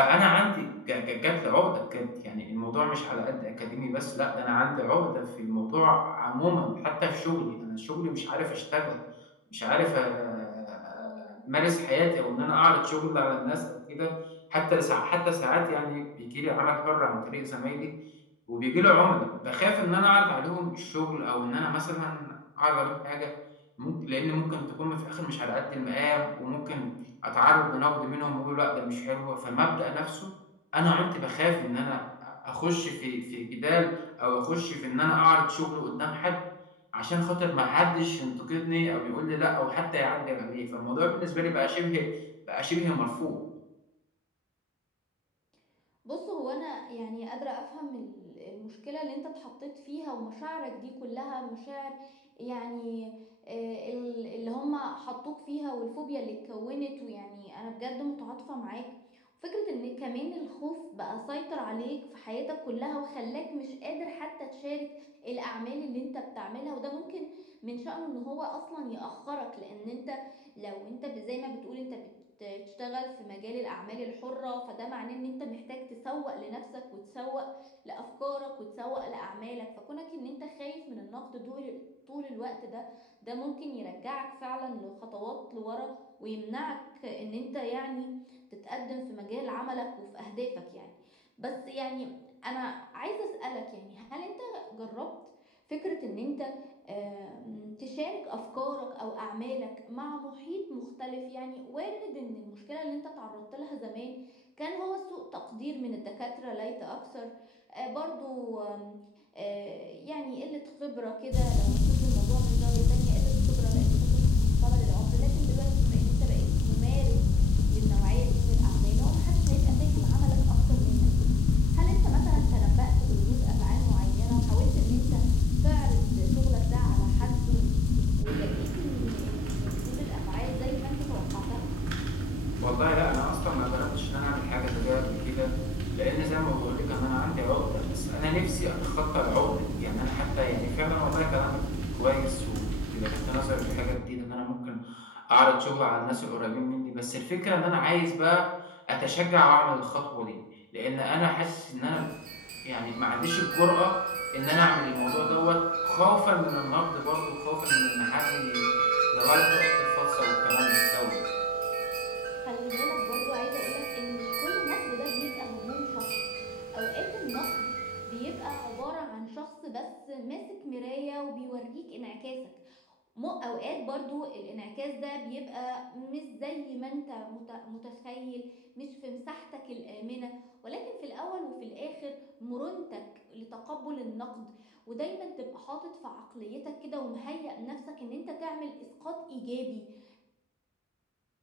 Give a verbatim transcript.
فأنا عندي ج ج جات لي عُقدة بجد، يعني الموضوع مش على قد أكاديمي بس، لأ ده أنا عندي عُقدة في الموضوع عمومًا، حتى في شغلي، أنا شغلي مش عارف أشتغل، مش عارف آآ أمارس حياتي أو إن أنا أعرض شغل على الناس أو كده، حتى ساع حتى ساعات يعني بييجي لي عمل حُر عن طريق زمايلي، وبييجي لي عُملا، باخاف إن أنا أعرض عليهم الشغل أو إن أنا مثلًا أعرض عليهم حاجة ممك لإن ممكن تكون في الآخر مش على قد المقام، وممكن أتعرّض لنقد منهم ويقولوا لأ ده مش حلوة، فالمبدأ نفسه أنا عُنت باخاف إن أنا أ أخُش في في جدال أو أخُش في إن أنا أعرض شغلي قدّام حد، عشان خاطر ما حدّش ينتقدني أو يقول لي لأ أو حتى يعدّل عليه، فالموضوع بالنسبة لي بقى شِبه بقى شِبه مرفوض. بُص، هو أنا يعني قادرة أفهم ال المشكلة اللي أنت اتحطيت فيها، ومشاعرك دي كلّها مشاعر يعني آآ ال اللي هم حطّوك فيها والفوبيا اللي اتكوّنت، ويعني أنا بجد متعاطفة معاك. وفكرة إن كمان الخوف بقى سيطر عليك في حياتك كلّها، وخلّاك مش قادر حتى تشارك الأعمال اللي أنت بتعملها، وده ممكن من شأنه إن هو أصلًا يأخّرك، لإن أنت لو أنت ب زي ما بتقول أنت بت تشتغل في مجال الأعمال الحرة، فده معناه إن أنت محتاج تسوّق لنفسك وتسوّق لأفكارك وتسوّق لأعمالك، فكونك إن أنت خايف من النقد دول طول الوقت ده، ده ممكن يرجّعك فعلًا لخطوات لورا ويمنعك إن أنت يعني تتقدّم في مجال عملك وفي أهدافك يعني. بس يعني أنا عايزة أسألك يعني هل أنت جرّبت فكرة إن أنت آمم، تشارك أفكارك أو أعمالك مع محيط مختلف، يعني وارد إن المشكلة اللي أنت اتعرضت لها زمان كان هو سوء تقدير من الدكاترة ليس أكثر، آآ، برضه آمم، آآ، يعني قلة خبرة كده لو هنشوف الموضوع من زاوية تانية، قلة خبرة لإن كنت في مقتبل العمر، لكن دلوقتي بما إن أنت بقيت ممارس للنوعية دي من الأعمال، هو ما حدش هيبقى فاهم عملك أكتر منك. هل أنت مثلًا تنبأت بردود أفعال معينة وحاولت إن أنت تعرض شغلك ده على حد و ولقيت إن إن ردود الأفعال زي ما أنت توقعتها؟ والله لأ، أنا أصلًا ما جرّبتش إن أنا أعمل حاجة زي كده قبل كده، لإن زي ما باقول لِك إن أنا عندي عُقدة، بس أنا نِفْسي أتخطى العُقدة دي، يعني أنا حتى يعني فعلًا والله كلامِك كويس ولفت نظري لحاجة جديدة، إن أنا ممكن أعرض شغل على الناس القريبين منّي، بس الفكرة إن أنا عايز بقى أتشجّع وأعمل الخطوة دي، لإن أنا حاسس إن أنا يعني ما عنديش الجرأة إن أنا أعمل الموضوع دوّة، خوفًا من النقد برضه، خوفًا من إن حد يغلط نقطة الفاصلة والكلام دوّة. خلّي بالك برضه عايزة أقول لك إن مش كل نقد ده بيبقى هجوم شخصي، أوقات النقد بيبقى عبارة عن شخص بس ماسك مراية وبيورّيك انعكاسك. م أوقات برضه الانعكاس ده بيبقى مش زي ما أنت مت متخيّل، مش في مساحتك الآمنة، ولكن في الأول وفي الآخر مرونتك لتقبُّل النقد، ودايمًا تبقى حاطط في عقليتك كده ومهيّأ نَفْسك إن أنت تعمل إسقاط إيجابي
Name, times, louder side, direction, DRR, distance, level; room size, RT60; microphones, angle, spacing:
voice 1, 0.0-9.0 9.5-14.1 14.5-17.9 18.5-23.3 23.8-26.9 27.2-30.3 30.7-36.4 36.9-42.1 42.5-43.4 132.6-135.5 135.9-141.6 142.0-150.4 150.7-152.1 152.6-153.9 154.3-155.6 155.8-158.6 159.1-161.2, left 3 dB, 45° left, 1 dB, 0.9 m, -28 dB
voice 2, 11.0-11.5 41.3-41.7 46.0-53.1 53.5-58.9 59.1-72.1 72.4-76.8 77.1-78.5 78.8-81.8 82.1-85.9 86.2-92.1 92.4-95.1 95.5-121.1 121.7-127.7 128.2-131.7 155.1-155.4 162.4-172.4 172.6-172.8 173.2-180.3 180.6-182.1 182.4-183.0 183.3-190.2, equal, 5° left, -1 dB, 0.5 m, -39 dB
sound 1, 111.3-128.2, left 4 dB, 90° left, 0.3 m, -23 dB
sound 2, 128.2-143.9, right 1 dB, 85° right, 0.6 m, -32 dB
Wind chime, 152.0-168.8, right 6 dB, 45° right, 0.5 m, -30 dB
4.2 x 3.3 x 3.7 m, 0.90 s
head